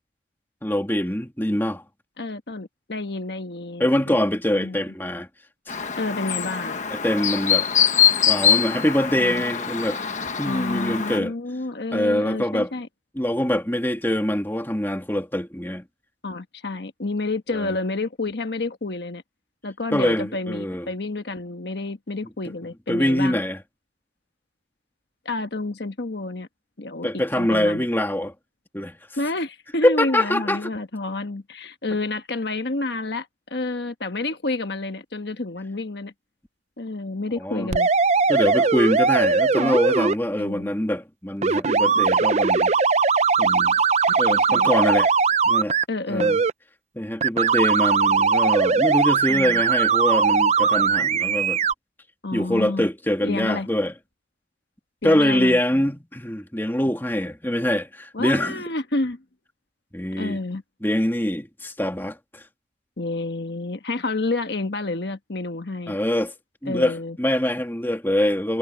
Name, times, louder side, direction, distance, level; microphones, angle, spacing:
voice 1, 0.6-1.8 3.8-5.3 5.7-5.8 6.9-7.7 8.3-10.0 10.4-11.3 11.9-12.7 13.1-15.8 17.5-17.8 19.9-20.9 22.9-23.6 27.0-28.3 28.7-29.0 29.8-30.7 37.4-37.7 38.3-42.7 43.4-43.8 44.2-45.1 45.4-45.7 46.1-46.4 47.0-51.6 52.3-53.9 55.0-58.6 59.9-60.4 60.8-62.4 65.9-66.3 66.6-68.6, left 1 dB, 10° left, 2.3 m, -24 dB
voice 2, 2.2-4.2 4.5-4.8 6.0-6.8 9.2-9.4 10.4-12.9 16.2-19.2 19.6-23.4 25.2-26.5 26.8-27.1 27.4-27.9 29.2-36.1 36.8-37.9 40.4-40.7 41.9-42.1 44.1-44.7 45.9-46.4 49.3-49.6 52.2-52.9 53.2-53.7 55.0-55.6 58.1-59.2 60.2-60.6 63.0-66.0 66.7-67.2, left 2 dB, 65° left, 1.3 m, -29 dB
Chirp tweet, 5.7-11.2, left 8 dB, 40° left, 1.3 m, -23 dB
sound 1, 37.7-40.1 41.4-45.8 46.2-46.5 47.2-51.7, right 5 dB, 35° right, 0.5 m, -20 dB
head